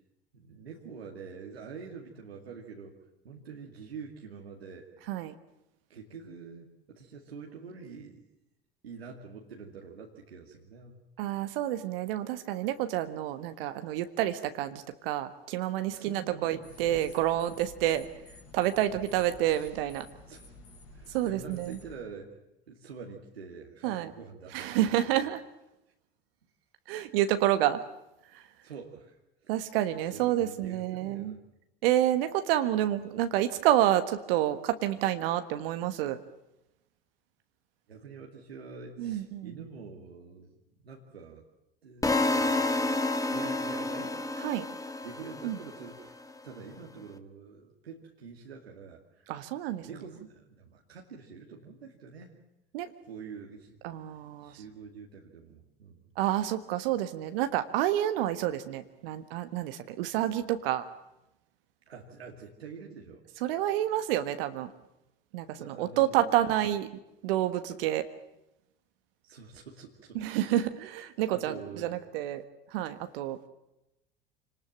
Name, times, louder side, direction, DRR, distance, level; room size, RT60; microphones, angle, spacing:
voice 1, 0.3-3.0 3.2-4.9 5.9-8.2 8.8-11.0 15.9-17.0 18.9-19.0 20.3-20.6 20.9-22.4 22.7-25.2 28.6-29.7 30.0-31.4 37.9-41.4 41.8-42.8 43.2-44.2 45.0-49.3 49.8-52.3 53.0-53.8 54.4-56.0 61.9-63.2 65.5-66.4 69.2-70.3 71.3-72.1, right 5 dB, 85° right, 0 dB, 2.4 m, -46 dB
voice 2, 11.2-18.1 18.5-20.0 21.1-21.8 23.8-24.1 24.5-25.4 26.9-27.8 28.3-28.4 29.5-31.3 31.8-36.2 39.0-39.6 44.4-44.6 45.4-45.6 49.3-49.9 52.7-52.9 53.8-54.5 56.2-60.8 63.4-64.7 65.3-66.9 67.2-68.1 70.1-72.4 72.7-73.4, right 13 dB, 70° right, 9 dB, 1.4 m, -29 dB
sound 1, 16.6-22.0, left 2 dB, 80° left, 5.4 m, -51 dB
sound 2, 42.0-46.1, left 2 dB, 10° left, 1.6 m, -30 dB
26.0 x 19.5 x 7.4 m, 0.90 s
hypercardioid pair, 75°, 30 cm